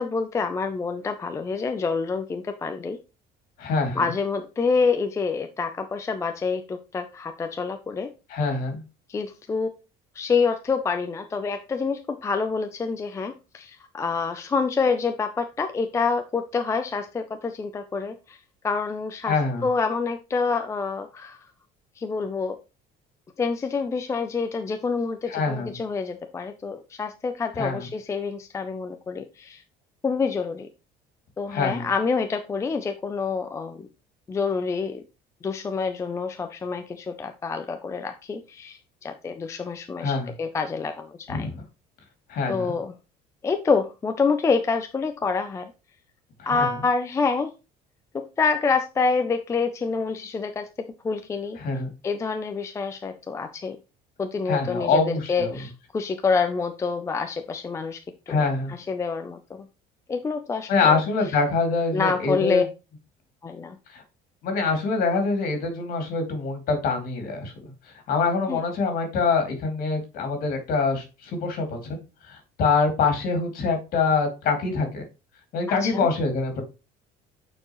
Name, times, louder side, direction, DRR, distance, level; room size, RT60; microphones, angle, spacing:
voice 1, 0.0-3.0 3.9-8.1 9.1-9.7 10.2-18.4 18.6-21.4 22.0-22.6 23.4-29.6 30.0-30.7 31.4-33.9 34.3-35.0 35.4-41.5 42.5-42.9 43.4-45.7 46.5-47.5 48.1-50.7 51.0-51.6 52.0-53.8 54.2-58.4 58.7-59.7 60.1-61.0 61.9-62.7 63.4-63.8 68.5-68.6 75.7-76.1, left 4 dB, 15° left, 7 dB, 0.4 m, -27 dB
voice 2, 3.6-4.1 8.3-8.8 19.3-19.6 25.3-25.7 27.6-27.8 31.5-31.9 40.0-40.3 41.3-41.5 42.3-42.7 46.4-46.7 51.6-51.9 54.5-55.5 58.3-58.7 60.7-62.6 63.9-64.0 64.4-67.5 68.1-72.0 72.2-75.0 75.5-76.6, left 4 dB, 55° left, 4 dB, 2.5 m, -25 dB
8.7 x 4.6 x 3.0 m, 0.29 s
cardioid pair, 160°, 18 cm